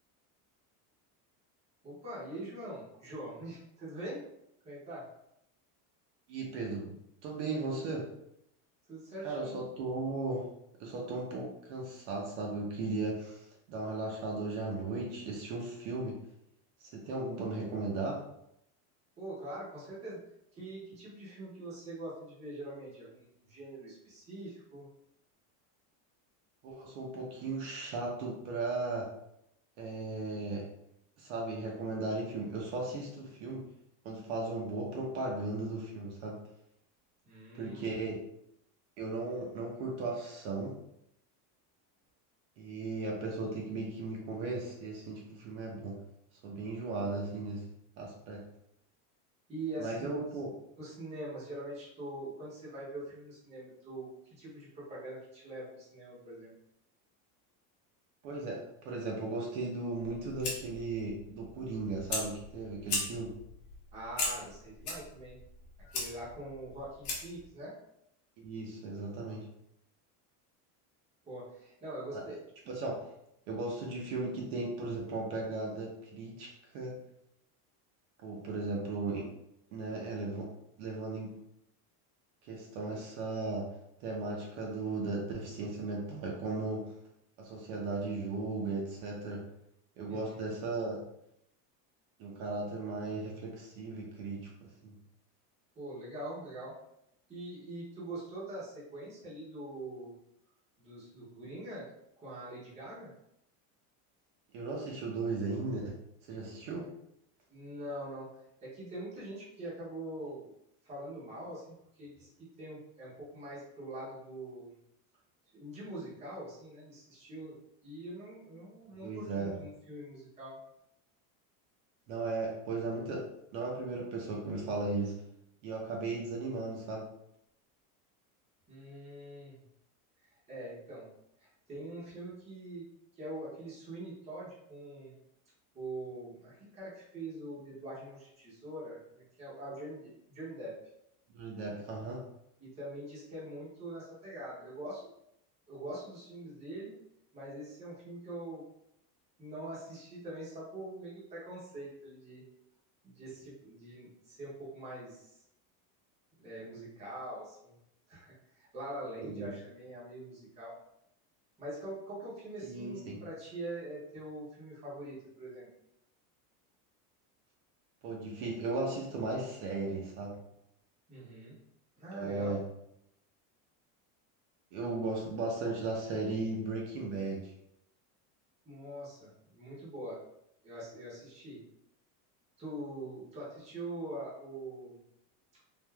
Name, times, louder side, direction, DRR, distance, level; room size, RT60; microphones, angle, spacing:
voice 1, 1.8-4.2 4.6-5.1 8.9-9.6 19.2-20.2 20.5-24.9 37.2-38.0 49.5-50.3 50.8-56.5 63.9-65.4 65.9-67.7 71.3-72.4 82.8-83.0 90.1-90.5 95.7-96.7 97.3-100.1 100.8-103.1 107.5-108.3 108.6-110.5 110.8-111.6 112.0-114.7 115.5-120.6 128.7-129.6 130.5-131.1 131.4-132.9 133.2-135.2 135.7-140.8 142.6-145.1 145.7-147.0 147.3-148.6 149.4-152.4 153.0-155.3 156.4-157.8 158.1-160.7 161.6-165.7 171.1-171.6 172.0-172.5 178.7-180.2 180.6-181.6 182.6-185.0, right 1 dB, 15° right, -7 dB, 0.7 m, -43 dB
voice 2, 6.3-7.0 7.2-8.1 9.2-10.5 10.8-13.4 13.7-16.2 16.8-18.2 26.6-29.1 29.8-30.7 31.2-33.7 34.0-36.4 37.5-38.2 39.0-40.8 42.6-46.0 46.4-47.6 48.0-48.4 49.8-50.5 58.2-63.3 68.4-69.5 72.1-72.2 72.7-73.1 73.5-76.5 76.7-77.0 78.2-79.3 79.7-80.5 80.8-81.3 82.4-83.7 84.0-86.9 87.4-89.5 90.0-91.0 92.2-94.9 104.5-106.0 106.3-106.9 119.0-119.5 122.1-123.2 123.5-125.2 125.6-127.1 141.3-142.2 159.2-159.5 162.6-163.2 168.0-170.4 172.1-172.6 174.7-177.5, right 3 dB, 50° right, -1 dB, 0.7 m, -36 dB
Fire, 60.0-67.5, left 3 dB, 30° left, 0.7 m, -39 dB
3.4 x 2.5 x 2.2 m, 0.78 s
cardioid pair, 165°, 45 cm